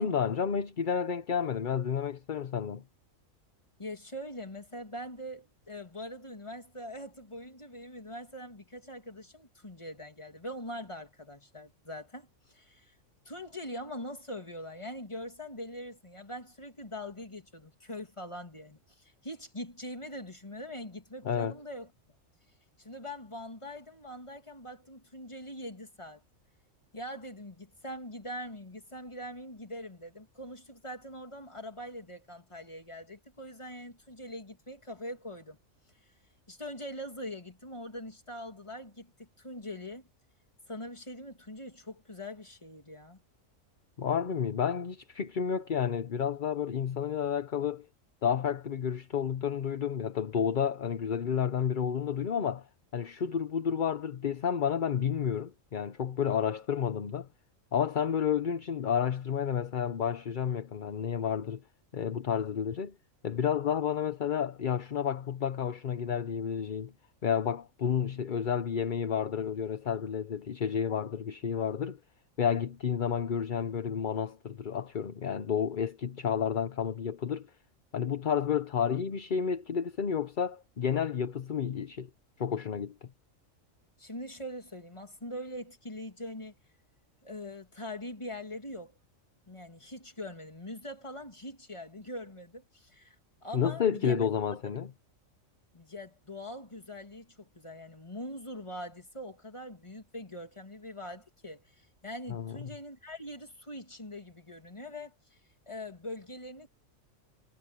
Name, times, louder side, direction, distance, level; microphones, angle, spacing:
voice 1, 0.0-2.8 21.2-21.5 44.0-47.8 48.2-52.7 52.9-57.3 57.7-61.6 61.9-62.9 63.2-66.9 67.2-72.0 72.4-77.5 77.9-82.1 82.4-82.9 93.5-94.9 102.3-102.6, left 7 dB, 45° left, 0.8 m, -30 dB
voice 2, 3.8-13.0 13.3-21.9 22.8-26.2 26.9-35.6 36.5-40.0 40.7-43.2 84.0-86.5 87.2-88.9 89.5-93.2 93.4-94.3 94.6-94.7 95.7-105.4 105.7-106.7, left 1 dB, 20° left, 2.7 m, -42 dB
omnidirectional pair, 1.4 m